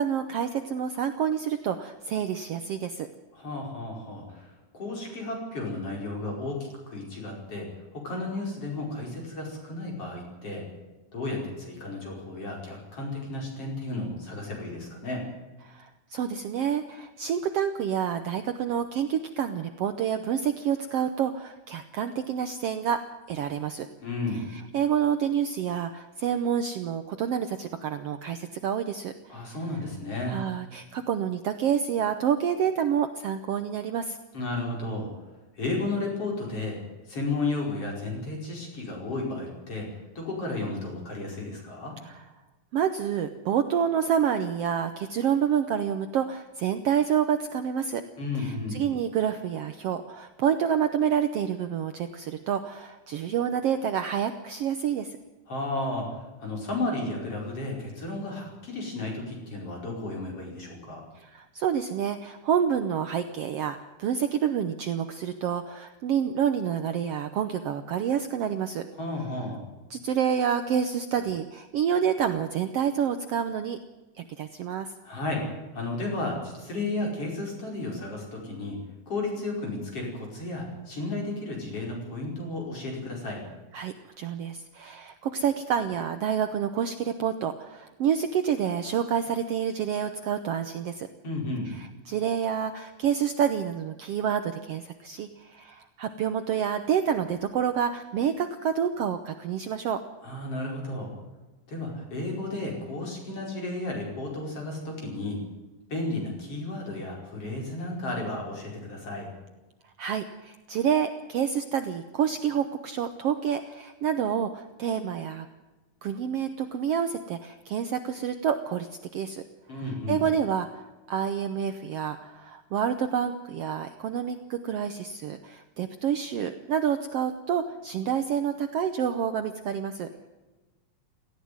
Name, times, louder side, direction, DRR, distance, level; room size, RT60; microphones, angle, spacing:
voice 1, 0.0-3.1 15.7-23.0 23.3-23.9 24.5-29.5 30.3-34.2 42.0-42.2 42.7-48.0 48.4-55.2 61.1-68.9 69.9-73.8 74.2-74.9 83.7-91.1 92.1-100.0 110.0-115.5 116.0-119.4 120.1-130.1, right 8 dB, 85° right, 8 dB, 1.3 m, -28 dB
voice 2, 3.3-10.6 11.1-15.3 24.0-24.5 29.3-30.4 34.3-35.1 35.5-36.8 37.1-39.9 40.2-42.0 48.2-48.9 55.5-61.0 69.0-69.6 75.0-78.8 79.1-83.4 91.2-91.7 100.2-101.1 101.7-105.4 105.9-109.3 119.7-120.2, left 2 dB, 40° left, 0 dB, 6.0 m, -33 dB
18.0 x 15.0 x 9.5 m, 1.1 s
omnidirectional pair, 4.0 m